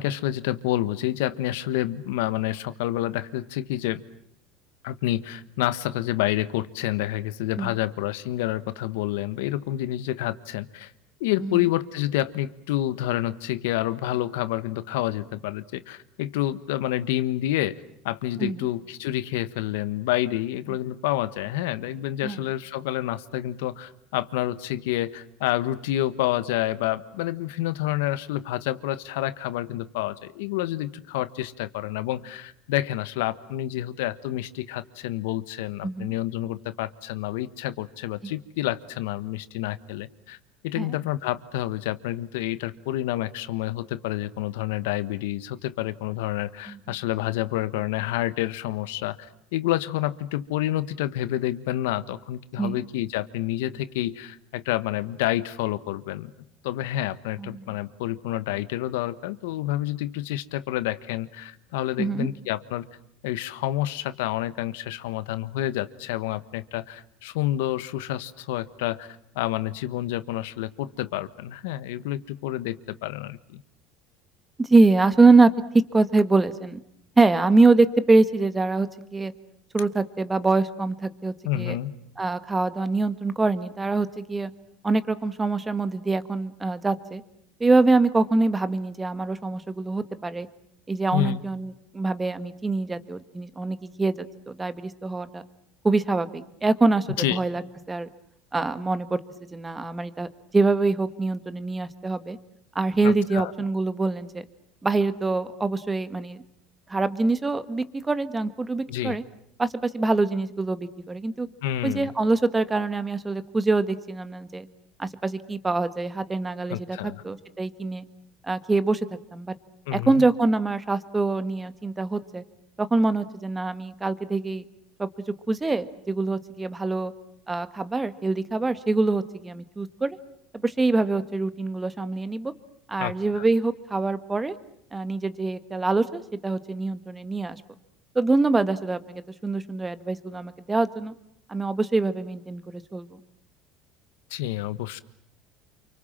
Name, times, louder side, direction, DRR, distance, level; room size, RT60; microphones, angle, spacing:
voice 1, 0.0-4.0 4.8-10.9 11.2-17.8 18.0-40.4 40.6-56.3 56.6-62.9 63.2-73.6 81.4-81.9 91.1-91.4 97.2-97.4 103.0-103.5 108.9-109.2 111.6-112.1 116.7-117.2 119.9-120.2 133.0-133.4 144.3-145.0, left 14 dB, 90° left, 15 dB, 1.3 m, -28 dB
voice 2, 74.6-76.8 77.2-79.3 79.7-81.8 82.2-84.5 84.8-87.2 87.6-90.5 90.9-94.1 94.5-95.4 95.8-97.6 97.9-98.1 98.5-99.2 99.5-100.3 100.5-102.4 102.7-104.5 104.8-106.4 106.9-109.2 109.6-111.5 111.8-114.7 115.0-118.0 118.4-119.0 119.3-119.5 119.9-122.4 122.8-124.6 125.0-125.1 125.5-127.1 127.5-130.2 130.5-132.5 132.9-134.5 134.9-137.6 138.1-141.1 141.5-143.2, right 3 dB, 15° right, 12 dB, 1.6 m, -24 dB
28.5 x 25.0 x 7.5 m, 0.71 s
supercardioid pair, 125°, 0 cm